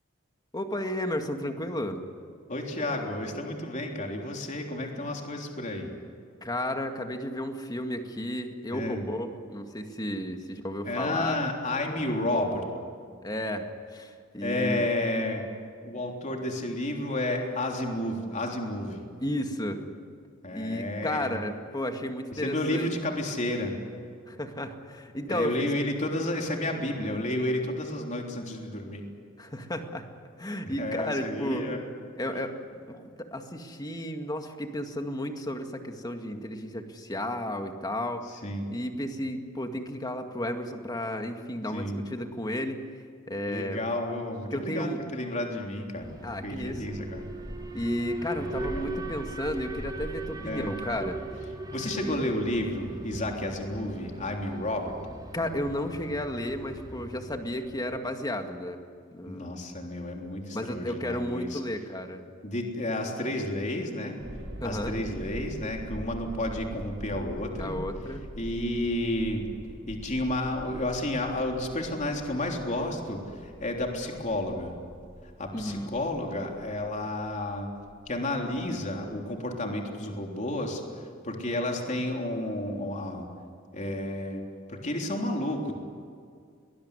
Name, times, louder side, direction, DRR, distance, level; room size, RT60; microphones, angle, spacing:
voice 1, 0.5-2.0 6.4-11.4 11.9-12.0 13.2-14.9 19.2-19.8 20.5-22.9 24.3-25.6 29.4-30.1 30.4-31.7 32.2-32.6 32.9-38.2 38.7-42.8 43.3-43.8 44.5-45.0 46.2-46.8 47.7-51.2 52.1-52.2 55.3-58.8 59.1-59.5 60.5-62.2 64.6-65.0 67.6-68.3 75.5-75.9, left 1 dB, 20° left, 5 dB, 2.0 m, -33 dB
voice 2, 2.5-5.9 8.7-9.1 10.8-12.6 14.4-15.4 15.8-19.0 20.4-21.4 22.3-23.8 25.3-29.0 30.6-31.8 38.3-38.7 41.7-42.0 43.5-46.2 46.4-47.3 48.4-48.9 50.5-50.7 51.7-54.9 59.2-61.6 62.4-64.2 64.6-67.7 68.4-69.5 69.9-74.7 75.2-77.7 78.1-83.3 83.7-85.7, left 1 dB, 35° left, 2 dB, 3.5 m, -31 dB
Alarm, 46.0-58.0, right 1 dB, 20° right, 3.5 m, -38 dB
sound 1, 64.2-79.3, equal, 60° right, 5.4 m, -43 dB
22.5 x 20.5 x 9.8 m, 2.2 s
head